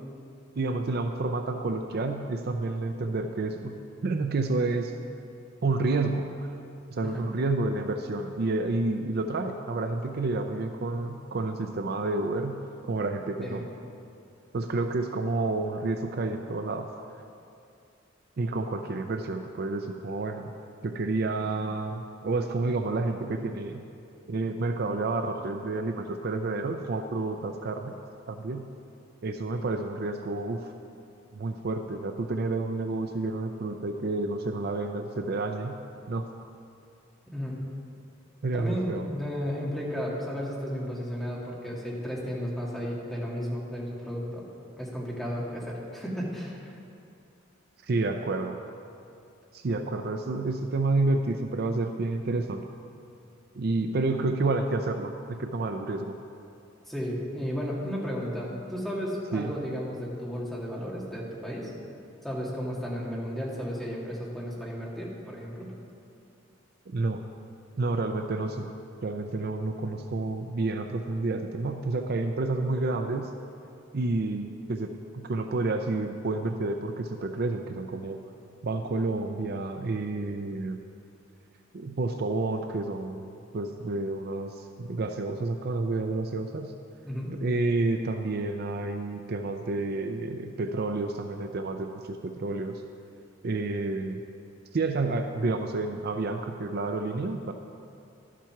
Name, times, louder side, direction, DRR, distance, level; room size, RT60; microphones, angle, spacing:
voice 1, 0.6-4.9 5.6-6.5 6.9-13.6 14.5-16.9 18.4-20.5 20.8-23.8 24.3-27.9 28.3-28.7 29.2-30.7 31.3-35.8 36.1-36.2 38.4-39.1 42.8-42.9 47.8-48.6 49.5-52.7 53.5-56.2 59.3-59.5 66.9-67.2 67.8-68.7 69.0-73.3 73.9-78.2 78.6-80.8 81.7-86.7 87.3-92.8 93.4-94.2 94.7-97.5, right 3 dB, 55° right, 6 dB, 0.5 m, -30 dB
voice 2, 37.3-37.6 38.5-44.4 44.8-46.7 56.9-61.7 62.2-65.7 87.0-87.3, equal, ahead, -5 dB, 2.0 m, -33 dB
12.0 x 7.5 x 5.9 m, 2.5 s
head